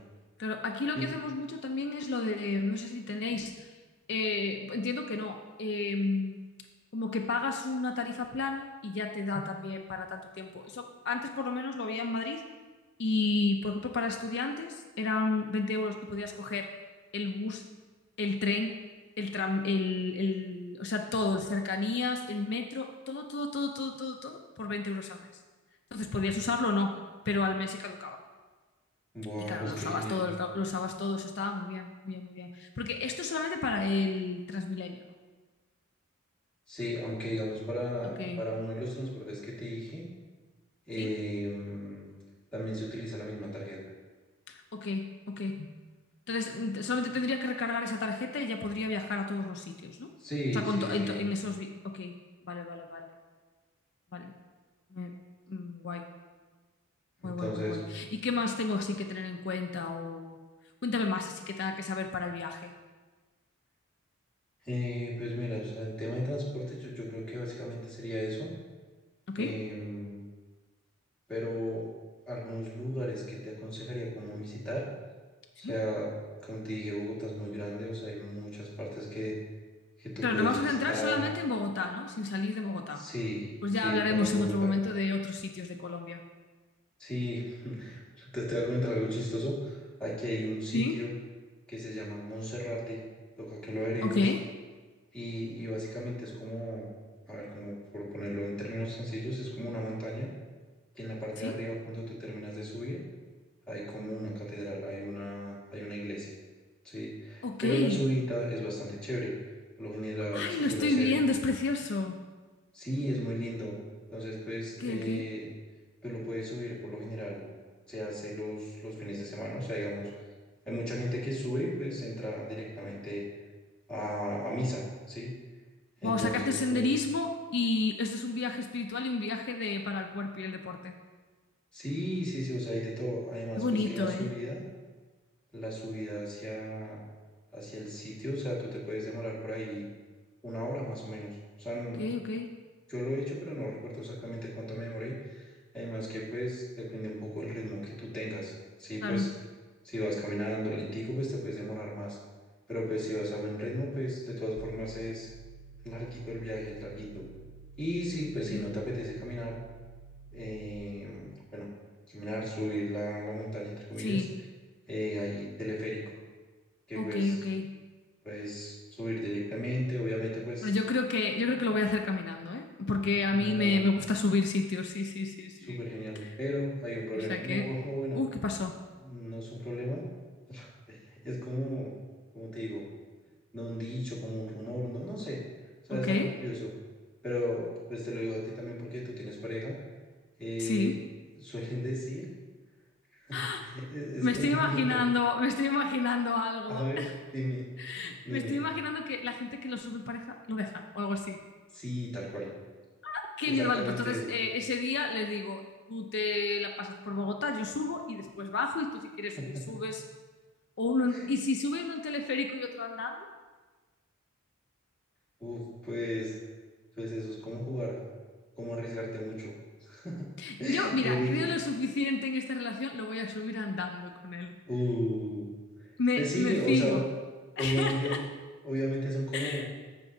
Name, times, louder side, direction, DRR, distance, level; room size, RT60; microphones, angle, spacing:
voice 1, 0.4-3.7 4.1-6.5 6.9-12.4 13.0-16.7 17.1-17.6 18.2-18.8 19.2-25.3 25.9-27.0 27.3-28.2 29.4-35.0 38.2-38.4 41.0-41.1 44.5-45.7 46.3-50.1 50.5-52.2 52.4-53.1 54.1-54.3 54.9-55.2 55.5-56.1 57.2-60.4 60.8-62.7 69.3-69.6 75.6-75.7 80.2-83.1 83.6-86.2 90.7-91.0 94.0-94.4 101.4-101.6 107.4-108.0 110.3-112.2 114.8-115.3 126.0-131.0 133.6-134.3 142.0-142.5 149.0-149.3 158.5-158.7 164.0-164.3 166.9-167.7 170.6-175.8 176.2-176.4 177.2-177.7 178.1-178.8 185.9-186.3 190.6-191.0 193.3-193.6 194.2-197.1 197.8-201.4 203.0-205.6 205.9-210.0 210.8-213.3 220.4-224.5 226.0-227.0 227.6-228.2 229.3-229.7, left 3 dB, 50° left, 4 dB, 0.5 m, -31 dB
voice 2, 29.1-30.2 36.7-40.1 40.9-42.1 42.5-43.8 50.2-51.2 57.2-57.8 64.6-68.5 69.4-70.2 71.3-71.9 72.3-74.9 75.6-79.3 80.0-81.2 83.0-84.7 87.0-91.1 91.7-93.0 93.4-94.3 95.1-96.9 97.3-100.3 100.9-103.0 103.7-106.3 106.8-109.3 109.8-111.1 112.7-113.7 114.1-115.5 116.0-117.4 117.9-120.1 120.7-123.2 123.9-125.3 126.0-127.0 131.7-134.6 135.5-137.0 137.5-139.9 140.4-142.2 142.9-148.5 148.8-149.3 149.8-152.2 152.7-155.3 155.8-157.2 157.8-159.6 160.3-161.7 162.1-164.2 164.9-166.0 166.9-167.4 168.2-170.7 173.3-173.8 175.7-178.2 179.0-180.0 180.5-181.9 182.3-182.8 183.5-185.4 185.9-186.7 187.2-189.8 190.4-191.0 191.4-192.2 193.3-195.0 196.7-197.1 197.3-197.7 197.9-198.6 201.7-202.5 203.4-204.3 209.4-209.6 211.0-211.3 215.4-216.4 217.0-218.0 218.6-219.5 219.9-220.3 220.6-221.5 224.7-225.5 226.2-227.0 227.6-228.2 228.6-229.6, equal, 5° left, -6 dB, 1.8 m, -35 dB
sound 1, 154.6-160.8, right 3 dB, 80° right, 0.7 m, -50 dB
14.5 x 6.0 x 2.7 m, 1.3 s
head